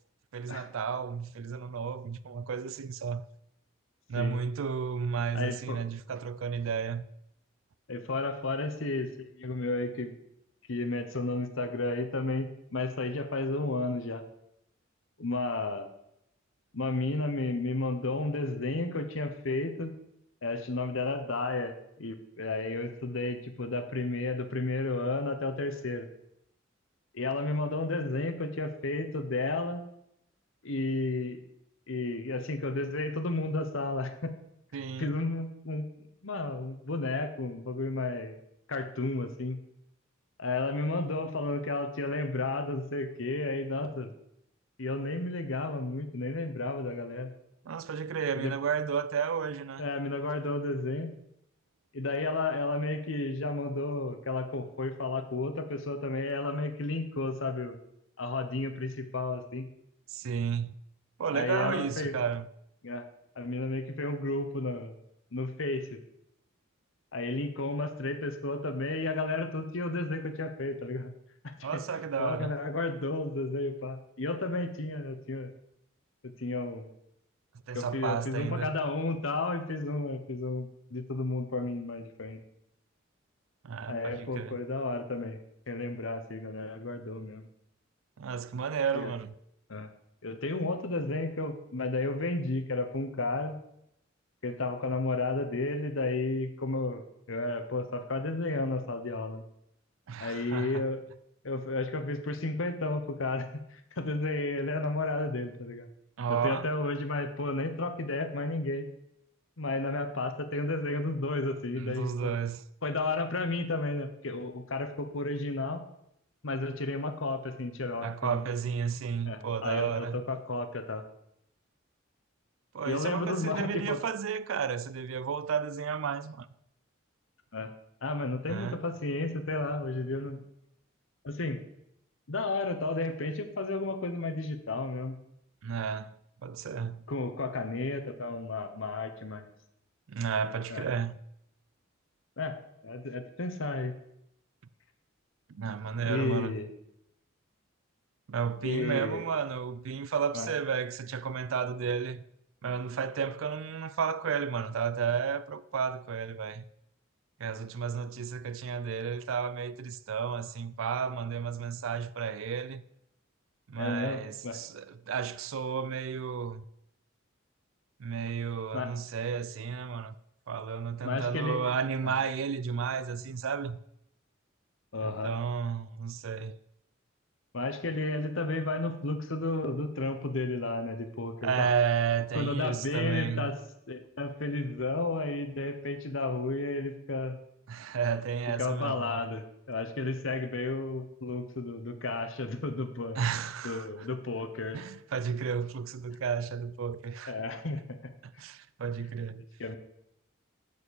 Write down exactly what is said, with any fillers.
Feliz Natal, um Feliz Ano Novo, tipo, uma coisa assim só. Não é Sim. muito mais Aí, assim, né, de fo- ficar trocando ideia. aí fora, fora esse, esse amigo meu aí que, que me adicionou no Instagram aí também, mas isso aí já faz um ano já. Uma, uma mina me, me mandou um desenho que eu tinha feito, é, acho que o nome dela é Daya, e aí eu estudei, tipo, da primeira, do primeiro ano até o terceiro. E ela me mandou um desenho que eu tinha feito dela, e, e assim, que eu desenhei todo mundo da sala. Fiz Sim. um, um, uma- um boneco, um bagulho mais cartoon, assim. Aí ela me mandou falando que ela tinha lembrado, não sei o quê, aí, nossa, e eu nem me ligava muito, nem lembrava da galera. Nossa, pode crer, a E menina de- guardou até hoje, né? é, a mina guardou o desenho. E daí ela, ela meio que já mandou, que ela co- foi falar com outra pessoa também, ela meio que linkou, sabe, o- a rodinha principal, assim. Sim. Pô, Aí legal ela isso, fez, cara. né, a mina meio que fez um grupo no, no Face. Aí linkou umas três pessoas também e a galera tudo tinha o desenho que eu tinha feito, tá ligado? Olha só que da Então a galera hora. guardou os desenhos, pá. E eu também tinha, eu tinha, eu tinha um. Você tem Eu essa fiz, eu fiz pasta um pra ainda. cada um e tal, e fiz um, eu fiz um de todo mundo pra mim mais diferente. Ah, Aí, pode pô, foi crer. da hora também. Relembrar, assim, a galera guardou mesmo. Nossa, que maneiro, Eu, mano. é. Eu tenho um outro desenho que eu, mas daí eu vendi, que era pra um cara, que ele tava com a namorada dele, daí como eu, eu era, pô, só ficava desenhando na sala de aula. Aí eu, eu, eu acho que eu fiz por cinquentão pro cara. Eu desenhei, ele é a namorada dele, tá ligado? Eu tenho até Ó, hoje, mas, pô, nem troco ideia com mais ninguém. Mas na minha pasta tem um desenho dos dois, assim, um dos daí, pô, dois. foi da hora pra mim também, né? Porque o, o cara ficou com o original, mas eu tirei uma cópia, assim, A xerox, né? cópiazinha, assim, É, pô, aí da eu, eu tô hora. com a cópia, tá? Pô, E eu isso é uma lembro coisa dos que você nomes, deveria tipo, fazer, cara. Você devia voltar a desenhar mais, mano. é. Ah, mas não tem muita Né? paciência, sei lá, hoje em dia, eu não, assim, da hora, tal, de repente eu fazer alguma coisa mais digital mesmo. É, pode ser. com, com a caneta para uma, uma arte mais. É, pode É, crer. é, é, de é de pensar aí. É, maneiro, mano. E, Mas o Pim mesmo, e, mano, o Pim falar pra você, ah, velho, que você tinha comentado dele. Mas não faz tempo que eu não, não falo com ele, mano. Tava até preocupado com ele, velho. Porque as últimas notícias que eu tinha dele, ele tava meio tristão, assim, pá, mandei umas mensagens pra ele. é mesmo? Mas Mas, acho que soou meio, meio, eu não mas, sei, assim, né, mano? Falando, mas acho que tentando ele. animar Ah, ele demais, assim, sabe? aham. Então, não sei. Mas acho que ele, ele também vai no fluxo do, do trampo dele lá, né? De poker. Tá? É, Quando tem dá isso bem, ele tá, também. ele tá felizão, aí de repente dá ruim, aí ele fica, É, tem fica essa mesmo. abalado. Eu acho que ele segue bem o fluxo do, do caixa do, do, po- do, do poker. Pode crer o fluxo do caixa do poker. É. Pode crer. Acho que é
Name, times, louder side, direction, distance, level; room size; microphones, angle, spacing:
voice 1, 0.3-3.2 4.1-7.0 34.7-35.1 47.7-49.8 60.1-60.7 61.2-62.5 71.6-72.5 77.7-78.7 83.6-84.6 88.2-89.3 100.1-100.9 106.2-106.7 111.8-112.6 118.0-120.2 122.7-126.5 128.5-128.8 135.6-136.1 136.4-137.0 140.1-141.2 145.5-146.6 148.3-152.2 152.6-156.6 157.4-162.8 163.7-166.6 168.0-170.1 170.5-173.8 175.0-176.6 181.4-183.5 187.7-189.2 193.2-194.1 194.7-197.4 198.4-199.4, right 6 dB, 80° right, 0.4 m, -32 dB
voice 2, 5.3-5.8 7.9-10.1 10.7-14.2 15.2-15.9 16.7-19.9 20.4-26.1 27.1-29.8 30.6-31.4 31.9-34.3 35.0-35.9 36.2-38.4 38.7-39.6 40.4-44.1 44.8-47.3 48.4-48.5 49.8-51.1 51.9-57.8 58.2-59.7 61.3-62.1 62.8-63.1 63.4-65.0 65.3-66.0 67.1-71.1 71.7-71.8 72.2-75.5 76.2-76.9 77.7-82.4 83.9-85.4 85.7-87.5 88.9-89.1 89.7-89.9 90.2-93.6 94.4-99.4 100.2-101.0 101.4-105.9 106.3-108.9 109.6-112.4 112.8-115.8 116.4-118.4 119.3-121.0 122.8-124.0 127.5-127.7 128.0-130.4 131.2-131.6 132.3-135.1 137.1-139.5 140.7-140.8 142.4-142.6 142.8-144.0 146.0-146.7 148.6-149.2 150.3-150.5 163.8-164.6 168.7-168.9 171.0-171.7 172.0-172.2 174.9-175.3 177.5-181.7 182.3-183.5 183.9-187.4 188.6-193.2 193.6-194.8 197.3-198.0 199.6-199.8, left 2 dB, 75° left, 1.0 m, -32 dB
6.8 x 6.6 x 7.0 m
head